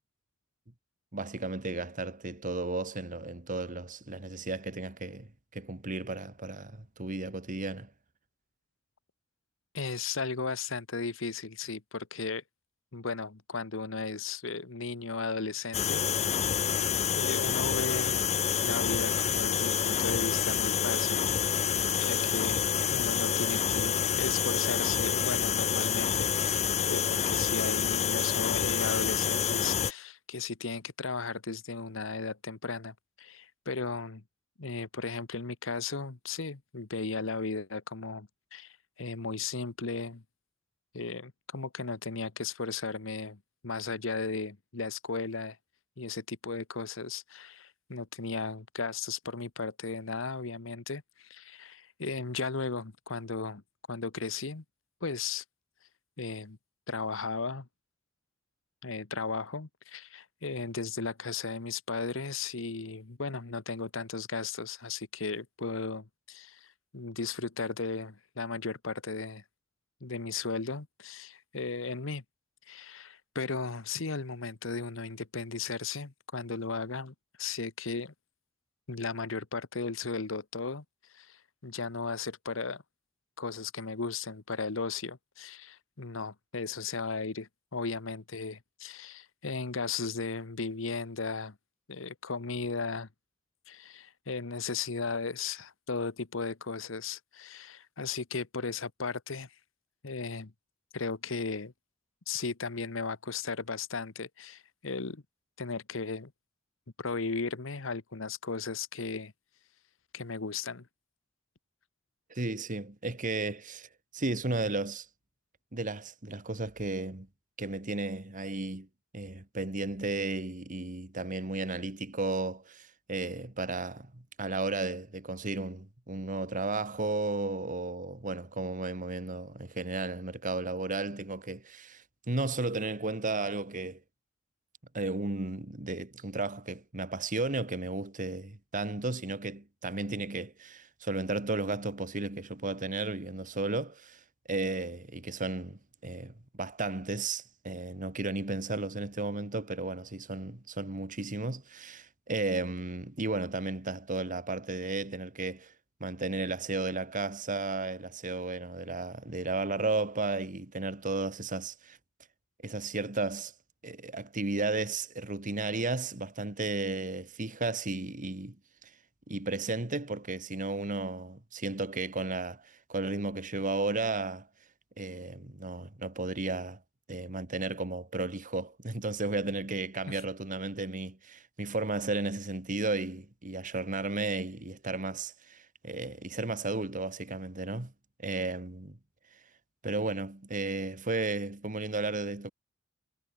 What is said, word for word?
Básicamente gastarte todo vos en, lo- en todas los- las necesidades que tengas que, que cumplir para, para tu vida cotidiana. Es algo bastante difícil, sí, porque, bueno, cuando uno es eh, niño, adolescente, eh, uno ve la vida como desde un punto de vista muy fácil, ya que uno no tiene que esforzarse, bueno, normalmente, eh, porque si hay niños o eh, adolescentes que sí tienen que trabajar desde una edad temprana, pero, eh, por ejemplo, en mi caso, sí, veía la vida como eh, muy simple, eh, como que no tenía que esforzarme más allá de la escuela y ese tipo de cosas. No tenía gastos por mi parte de nada, obviamente. Em, ya luego, cuando, cuando crecí, pues eh, trabajaba, eh, trabajo eh, desde la casa de mis padres y bueno, no tengo tantos gastos, así que puedo disfrutar de la mayor parte de, de mi sueldo eh, en mí. Pero sí, al momento de uno independizarse, cuando lo haga, sé que la mayor parte del sueldo, todo, ya no va a ser para cosas que me gusten, para el ocio. No, eso se va a ir, obviamente, en gastos de vivienda, eh, comida, en necesidades, todo tipo de cosas. Así que por esa parte, eh, creo que sí también me va a costar bastante el tener que prohibirme algunas cosas que, que me gustan. Sí, sí, es que sí, es una de los de las, de las cosas que, que me tiene ahí eh, pendiente y, y también muy analítico eh, para a la hora de, de conseguir un, un nuevo trabajo o bueno, cómo me voy moviendo en general en el mercado laboral, tengo que no solo tener en cuenta algo que eh, un, de, un trabajo que me apasione o que me guste tanto, sino que también tiene que solventar todos los gastos posibles que yo pueda tener viviendo solo eh, y que son eh, bastantes. Eh, no quiero ni pensarlos en este momento, pero bueno, sí, son, son muchísimos. Eh, y bueno, también está toda la parte de tener que mantener el aseo de la casa, el aseo, bueno, de la, de lavar la ropa y tener todas esas esas ciertas eh, actividades rutinarias bastante fijas y, y- y presentes, porque si no uno siento que con la, con el ritmo que llevo ahora eh, no, no podría eh, mantener como prolijo. Entonces voy a tener que cambiar rotundamente mi, mi forma de ser en ese sentido y, y ayornarme y, y estar más eh, y ser más adulto, básicamente, ¿no? Em, pero bueno, eh, fue, fue muy lindo hablar de esto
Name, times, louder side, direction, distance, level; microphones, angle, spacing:
voice 1, 1.1-7.9 112.3-115.1 115.7-117.3 117.6-118.9 119.1-134.0 134.9-144.2 144.5-155.7 156.0-162.0 162.6-163.5 163.8-168.6 168.8-168.9 169.3-174.5 175.0-176.8 177.1-187.9 188.2-189.0 189.8-192.5, right 3 dB, 40° right, 2.0 m, -34 dB
voice 2, 9.7-12.4 12.9-16.0 17.1-18.2 18.6-21.3 22.0-34.2 34.6-38.7 39.0-40.2 40.9-45.6 46.0-53.6 53.9-54.6 55.0-55.4 56.2-56.6 56.9-57.7 58.8-66.7 66.9-69.4 70.0-72.2 72.7-78.1 78.9-80.8 81.1-82.8 83.4-91.6 91.9-93.1 93.7-99.5 100.0-100.5 100.9-101.7 102.3-105.2 105.6-106.3 107.0-109.3 110.1-110.9 180.1-180.2, left 4 dB, 75° left, 1.1 m, -35 dB
sound 1, 15.7-29.9, left 8 dB, 35° left, 0.4 m, -28 dB
head